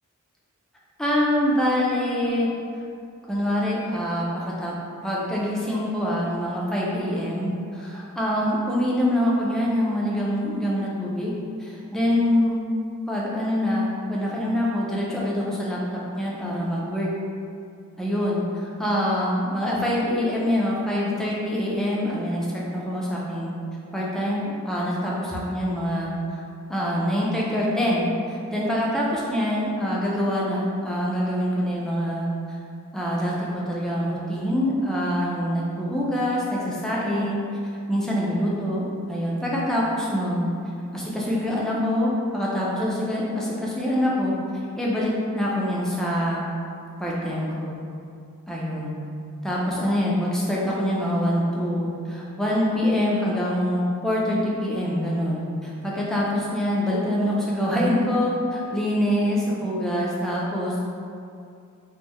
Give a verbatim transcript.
Um, bale kunwari, ah, pakatap pagkagising ko, ah, ng mga five A-M, um, umiinom lang ako niyan ng maligam-gam na tubig. Then 'pag ano na, 'pag nakainom na ako diretso agad ako sa laptop niyan para mag-work. Ayun, ah, mga five A-M 'yan, mga five thirty A-M, ayan nag-start ako sa aking part-time, ah, natatapos ako niyan mga, ah, nine thirty or ten. Then pagkatapos niyan, ah, gagawa na, ah, gagawin ko na yung mga, ah, dati ko talagang routine, ah, yung naghuhugas, nagsasaing, minsan nagluluto, ayun. Pagkatapos nun, asikasuhin ko yung anak ko, pagkatapos asika asikasuhin yung anak ko, eh, balik na ako niyan sa part-time ko, ayun. Tapos ano 'yan, mag-start ako niyan mga one to one P-M hanggang four thirty P-M, gano'n. Pagkatapos niyan, balik na naman ako sa gawain ko, linis, hugas, tapos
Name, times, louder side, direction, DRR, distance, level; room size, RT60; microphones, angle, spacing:
voice 1, 1.0-2.5 3.3-4.7 5.0-12.7 13.1-17.1 18.0-23.5 23.9-26.1 26.7-32.3 32.9-37.4 37.9-40.5 40.9-44.3 44.8-46.4 47.0-47.7 48.5-49.0 49.4-60.7, equal, ahead, -5 dB, 0.4 m, -25 dB
3.5 x 2.0 x 3.0 m, 2.4 s
head